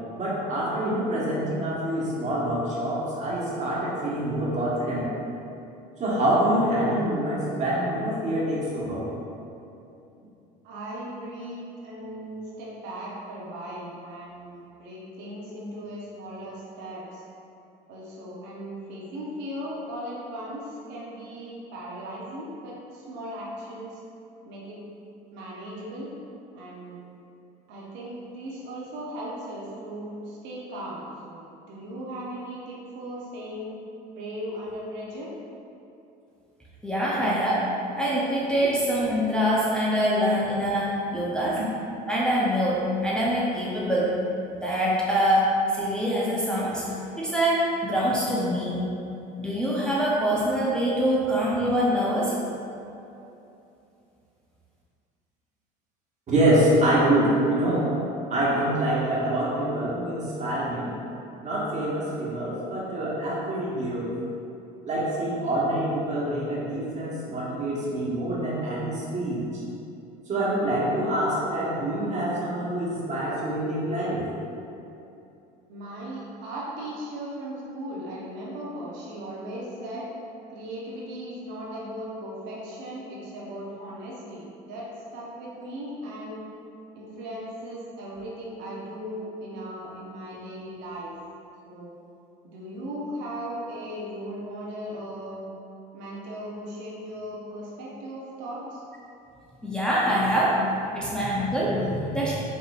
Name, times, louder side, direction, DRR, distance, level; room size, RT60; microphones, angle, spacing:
voice 1, 0.1-5.1 6.0-9.0 56.3-57.9 58.3-60.9 61.4-64.1 64.8-69.4 70.3-74.2, right 1 dB, 35° right, -7 dB, 1.5 m, -26 dB
voice 2, 10.6-17.2 17.9-24.0 24.5-24.8 25.3-26.1 26.5-27.0 27.7-33.8 34.1-35.3 75.7-80.1 80.5-86.4 86.9-91.1 91.6-91.9 92.4-95.4 95.9-98.8, equal, 60° right, -5 dB, 0.9 m, -37 dB
voice 3, 36.8-37.7 38.0-41.6 42.1-44.1 44.5-48.8 49.4-52.4 99.6-100.6 100.9-102.3, equal, 5° left, -7 dB, 0.7 m, -24 dB
5.3 x 3.0 x 2.5 m, 2.8 s
supercardioid pair, 85°, 20 cm